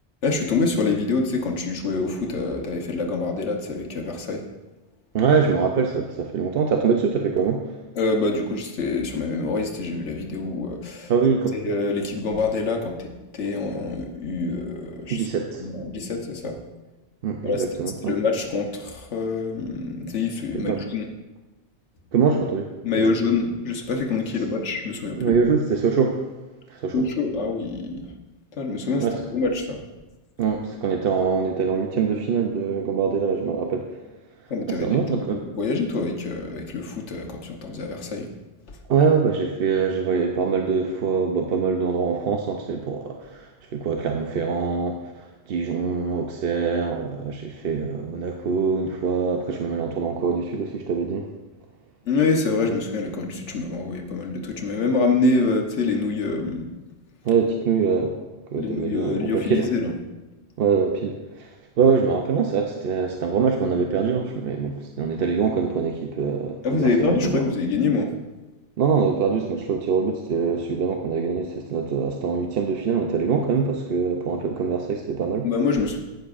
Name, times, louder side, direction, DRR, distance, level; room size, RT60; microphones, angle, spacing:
voice 1, 0.2-4.5 8.0-11.1 11.5-15.3 15.6-16.6 17.4-17.7 18.1-21.1 22.8-25.2 26.9-28.1 28.5-29.8 34.5-38.3 38.7-38.8 52.0-56.7 58.6-59.9 66.6-68.1 75.4-76.0, left 3 dB, 85° left, 2 dB, 1.4 m, -25 dB
voice 2, 5.1-7.8 11.1-11.6 15.1-15.6 17.2-18.1 20.5-20.8 22.1-22.7 23.0-23.1 25.2-26.2 26.7-26.9 29.0-29.1 30.4-33.9 34.4-35.4 38.9-51.3 57.2-58.1 58.5-59.7 60.6-67.4 68.8-75.5, right 5 dB, 60° right, 3 dB, 0.8 m, -24 dB
11.5 x 9.1 x 2.5 m, 1.1 s
omnidirectional pair, 1.2 m